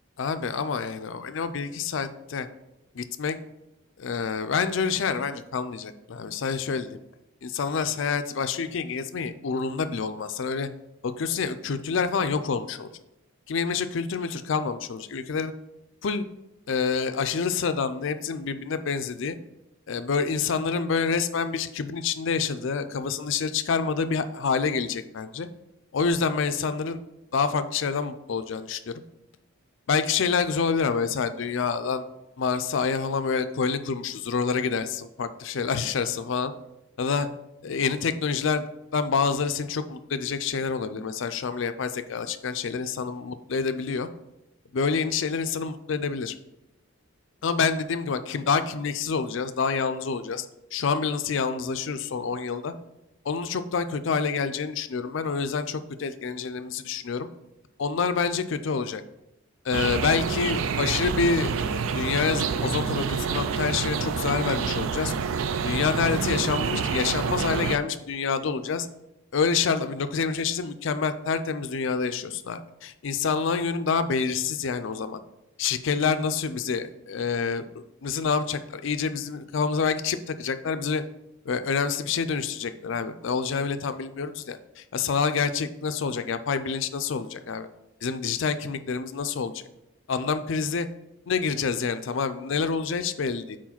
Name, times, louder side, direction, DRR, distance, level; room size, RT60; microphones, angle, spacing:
voice 1, 0.2-2.5 2.9-3.4 4.0-7.0 7.4-10.7 11.0-12.9 13.5-15.5 16.0-16.2 16.7-19.4 19.9-25.5 25.9-27.0 27.3-29.0 29.9-32.0 32.4-36.5 37.0-37.3 37.6-38.6 38.9-44.1 44.7-46.3 47.4-50.5 50.7-52.7 53.3-57.3 57.8-59.0 59.6-65.1 65.6-68.9 69.3-75.2 75.6-81.0 81.5-87.7 88.0-89.6 90.1-90.9 91.3-93.6, left 5 dB, 60° left, 11 dB, 0.4 m, -27 dB
sound 1, 59.7-67.8, right 6 dB, 75° right, 0.4 m, -28 dB
4.7 x 4.4 x 5.8 m, 0.91 s
head